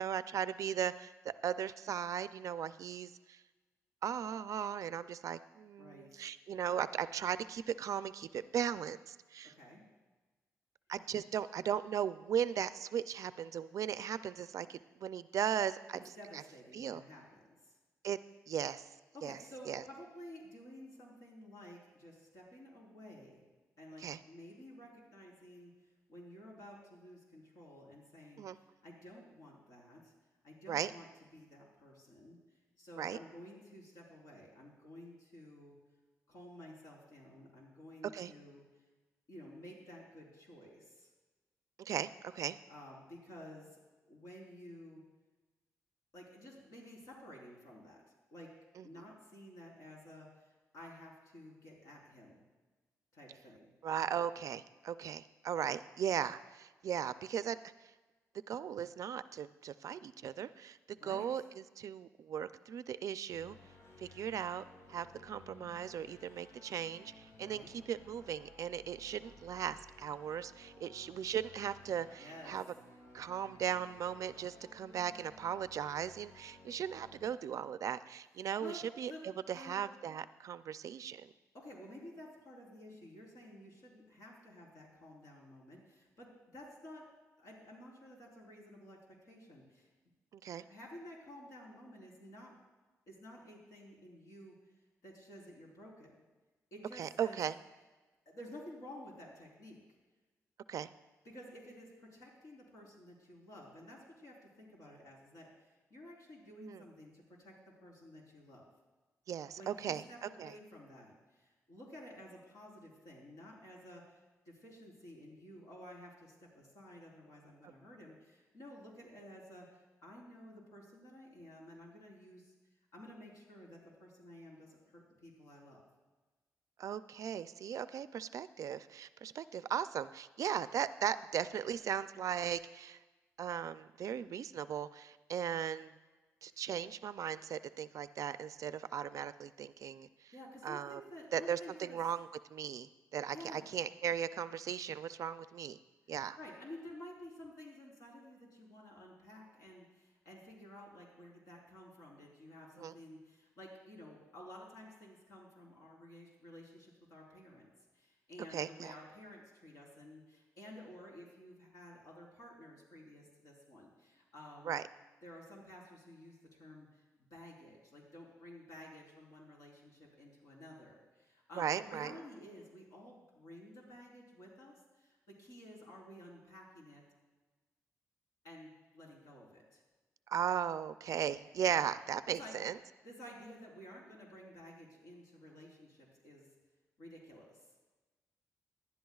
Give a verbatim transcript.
know, I try to be the the other side, you know, while he's, "Ah, ah," and I'm just like, "Mm," Right. you know, I I try to keep it calm and keep it balanced. I just don't I don't know when that switch happens, and when it happens, it's like it when he does, I It's just I devastating when feel it happens. it yes, Okay, yes, so yes. probably doing something like just stepping away and like Okay. maybe recognizing when you're about to lose control and saying, Mhm. I don't want that. I don't Right, want to be that person. So right. I'm going to step away. I'm going to calm myself down. I'm going Okay, to, you know, make that good choice. okay, okay. Um, because when you like, just maybe separating from that, like, Mhm. not seeing that as a, "I have to get at him" type thing. Right, okay, okay. Alright, yeah, yeah, because I the goal is not to to fight each other. The goal Right. is to work through the issue, figure it out, have the compromise or either make the change and then Right. keep it moving. And it, it shouldn't last hours. It sh- we shouldn't have to have a Yes. calm down moment just to come back and apologize. And we shouldn't have to go through all of that. You know, we Well, should be the able to the have that conversation. okay, well, maybe that's part of the issue. You're saying you shouldn't have to have that calm down moment, but that's not I I'm not sure that that's a reasonable expectation. Okay. Having that calm down moment is not is not a thing in you that says that you're broken. It Okay. just says Okay. there's nothing wrong with that technique. Okay. Because if it is protecting the person that you love, and that's what you have to think about it as, is that you're actually doing Mm. something to protect the person that you love. Yes. When you Okay. step Okay. away from that, look at it as a positive thing, not as a deficiency in you. Oh, I have to step aside, otherwise I'm going to hurt him. No, look at it as a, I know the person that I am, and I'm going to use, I'm going to make sure that the person I am doesn't hurt the people I love. Okay, see, okay, perspective. Perspective. Awesome. Yeah, that that definitely sounds like um very reasonable and to change my mindset to think like that instead of automatically thinking Yeah, because don't um think that, that don't there's think something there's, wrong with me, that I can't I yeah, can't carry a conversation. What's wrong with me? Yeah. right. I mean, there might be some things inside of you that you wanna unpack and and figure out, like, where did that come from? Did you have Mhm. something like, you know, a lot of times things come from our rea relationships with our parents and the Okay, way yeah. our parents treat us and and or if you've had other partners previous to this one. Um, Right. there are some pastors who use the term baggage, like, don't bring baggage from one relationship into another. Um, the Right, right. reality is we all bring the baggage with us. The key is, are we unpacking it and letting go of it? Oh, okay. Yeah, that This makes I sense. this idea that we aren't gonna bring baggage into relationships is ridiculous.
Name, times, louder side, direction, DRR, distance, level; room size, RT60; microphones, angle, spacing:
voice 1, 0.0-3.4 4.0-9.5 10.9-16.0 16.3-16.4 16.7-17.0 18.0-18.2 18.5-18.8 19.2-19.4 19.7-19.8 24.0-24.2 28.4-28.6 30.7-30.9 33.0-33.2 38.1-38.3 41.8-42.6 48.8-48.9 53.8-57.6 58.5-63.6 64.0-64.6 64.9-72.6 73.1-81.3 90.3-90.6 97.0-97.5 100.7-100.9 106.6-106.8 109.3-110.5 126.8-133.0 133.4-135.9 136.4-140.1 140.6-141.0 141.3-145.8 146.1-146.4 152.8-152.9 158.5-158.9 164.7-164.8 171.6-172.2 180.3-182.8, right 9 dB, 70° right, 15 dB, 0.4 m, -37 dB
voice 2, 5.8-6.3 9.5-9.8 16.2-17.8 19.1-23.5 23.8-30.1 30.4-35.8 36.3-38.8 39.3-41.1 42.7-43.8 44.0-45.0 46.1-48.0 48.3-48.5 48.8-52.4 53.1-53.7 61.0-61.3 67.4-67.7 72.2-72.6 78.3-79.2 79.5-79.9 81.5-87.0 87.4-89.9 90.5-92.5 93.1-94.5 95.0-96.1 96.7-97.4 98.3-99.8 101.2-108.6 109.5-114.2 114.4-122.5 122.9-125.8 136.5-136.6 140.3-142.0 143.3-143.8 146.1-157.7 157.9-164.8 165.2-167.0 167.3-177.0 178.4-179.8 182.3-182.6 183.0-186.5 187.0-187.7, left 1 dB, 70° left, -3 dB, 4.0 m, -53 dB
sound 1, 63.3-77.3, left 2 dB, 55° left, 1.9 m, -58 dB
19.0 x 11.5 x 2.4 m, 1.2 s
cardioid pair, 70°, 6 cm